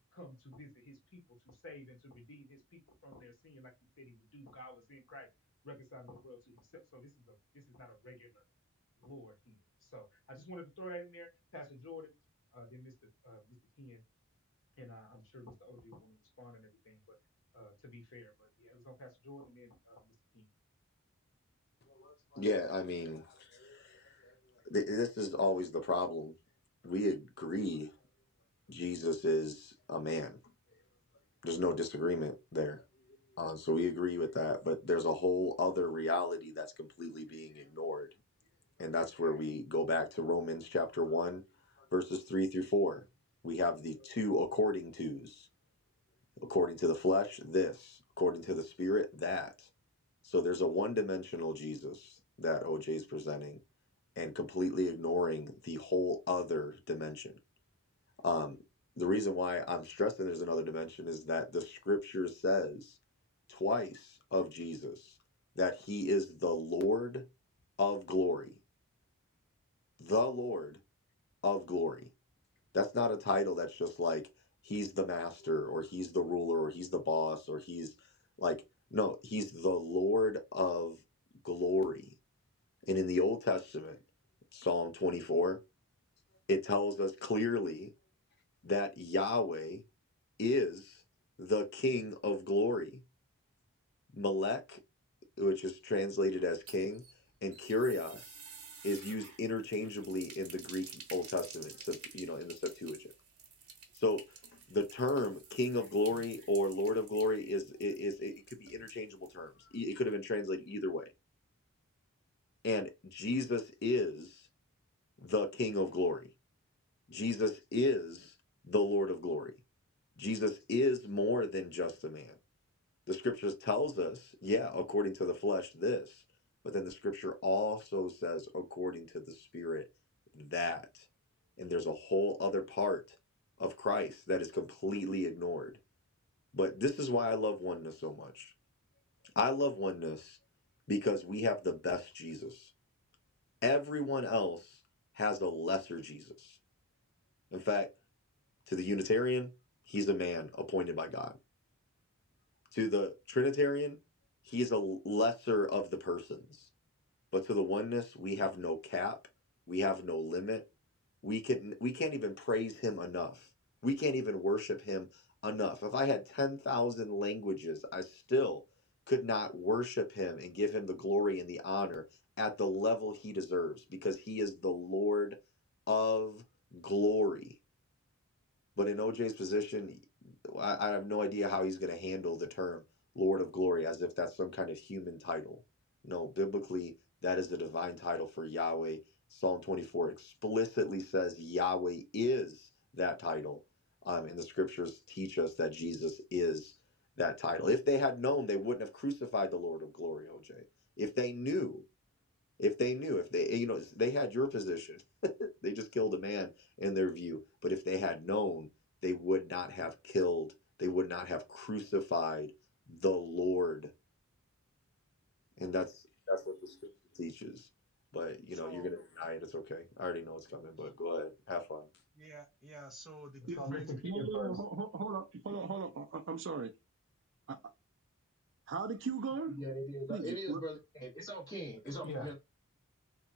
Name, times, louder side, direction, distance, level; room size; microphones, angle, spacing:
voice 1, 0.1-5.3 5.6-8.4 9.0-12.1 12.5-12.9 13.2-14.0 14.8-17.2 17.5-20.5 223.4-224.6 232.0-232.3, left 1 dB, 65° left, 0.9 m, -49 dB
voice 2, 22.0-23.2 23.5-24.3 24.7-26.3 26.8-27.9 28.7-30.3 31.4-32.8 33.4-38.1 38.8-41.4 41.9-43.0 43.4-45.3 46.5-49.5 50.3-52.1 52.4-53.6 54.2-57.3 58.2-58.6 59.0-62.8 63.5-64.0 64.3-65.0 65.6-67.2 67.8-68.5 70.0-70.8 71.4-72.1 72.7-74.2 74.7-77.9 78.4-78.6 78.9-81.0 81.4-82.0 82.8-84.0 84.5-85.6 86.5-87.9 88.6-89.8 90.4-90.9 91.4-93.0 94.1-94.8 95.4-97.0 97.4-98.2 98.8-103.1 104.0-104.2 104.7-108.3 108.6-111.1 112.6-114.3 115.2-116.3 117.1-118.3 118.7-119.5 120.2-122.3 123.1-126.1 126.6-129.8 130.3-130.8 131.6-133.0 133.6-135.7 136.5-138.5 139.4-140.4 140.9-142.6 143.6-144.7 145.2-146.5 147.5-147.9 148.7-149.5 149.9-151.3 152.7-154.0 154.5-156.4 157.3-159.2 159.7-160.6 161.2-163.3 163.8-165.1 165.4-168.6 169.1-172.0 172.4-175.4 175.9-176.4 176.7-177.4 178.8-180.0 180.4-182.8 183.2-185.6 186.0-186.9 187.2-189.0 189.3-192.6 192.9-193.6 194.0-196.7 197.2-200.6 201.0-201.8 202.6-206.5 206.8-208.7 209.0-210.5 210.8-212.5 212.9-213.9 215.6-215.9 216.3-216.4 217.2-217.6 218.1-221.8, left 2 dB, 45° left, 0.5 m, -33 dB
sound 1, 96.4-109.4 109.7-109.8 110.1-110.2, right 6 dB, 90° right, 0.9 m, -52 dB
voice 3, 218.5-218.9 220.8-220.9 222.1-223.9, right 1 dB, ahead, 0.6 m, -50 dB
voice 4, 224.0-226.7 227.5-227.6 228.7-229.6 230.1-230.6, right 4 dB, 55° right, 0.4 m, -38 dB
voice 5, 229.5-232.3, right 1 dB, 20° left, 1.2 m, -41 dB
2.8 x 2.3 x 2.5 m
head